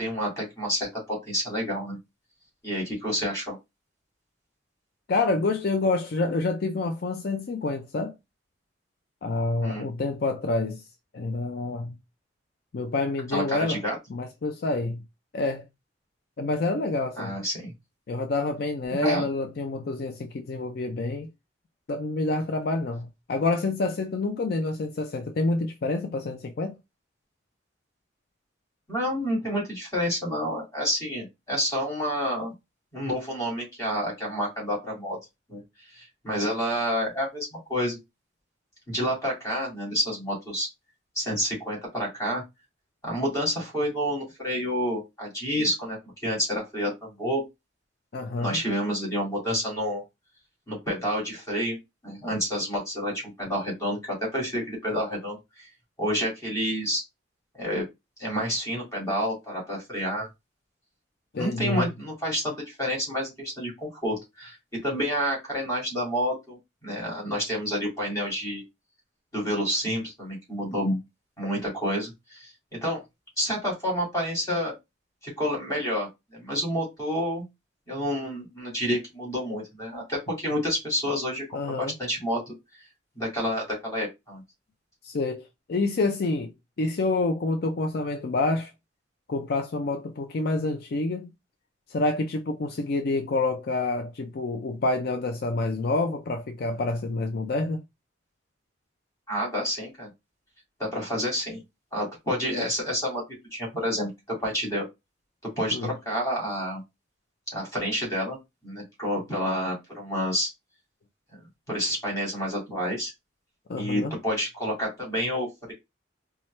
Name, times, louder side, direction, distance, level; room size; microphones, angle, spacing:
voice 1, 0.0-2.0 2.6-3.6 9.6-9.9 13.3-14.0 17.2-17.7 19.0-19.3 28.9-32.5 32.9-35.2 35.5-35.6 35.9-38.0 38.9-40.7 41.2-42.4 43.0-47.4 48.4-50.0 50.7-51.8 52.0-55.7 56.0-57.0 57.5-57.8 58.2-60.3 61.4-68.6 69.3-71.0 71.4-72.5 72.8-73.0 73.4-74.7 75.2-77.4 77.9-82.5 83.2-84.4 99.3-100.1 100.8-101.6 101.9-103.2 103.5-104.8 105.4-106.8 107.5-108.4 108.6-110.5 111.3-111.4 111.7-113.1 113.8-115.7, equal, 15° left, 2.2 m, -29 dB
voice 2, 5.1-8.2 9.2-10.8 11.1-12.0 12.7-13.8 14.1-15.0 15.3-15.7 16.4-17.4 18.1-21.3 21.9-26.8 48.1-48.6 61.3-61.9 81.5-81.9 85.0-86.5 86.8-88.7 89.3-91.3 91.9-97.8 105.7-105.9 113.7-114.1, left 3 dB, 55° left, 0.4 m, -27 dB
4.2 x 2.3 x 3.2 m
head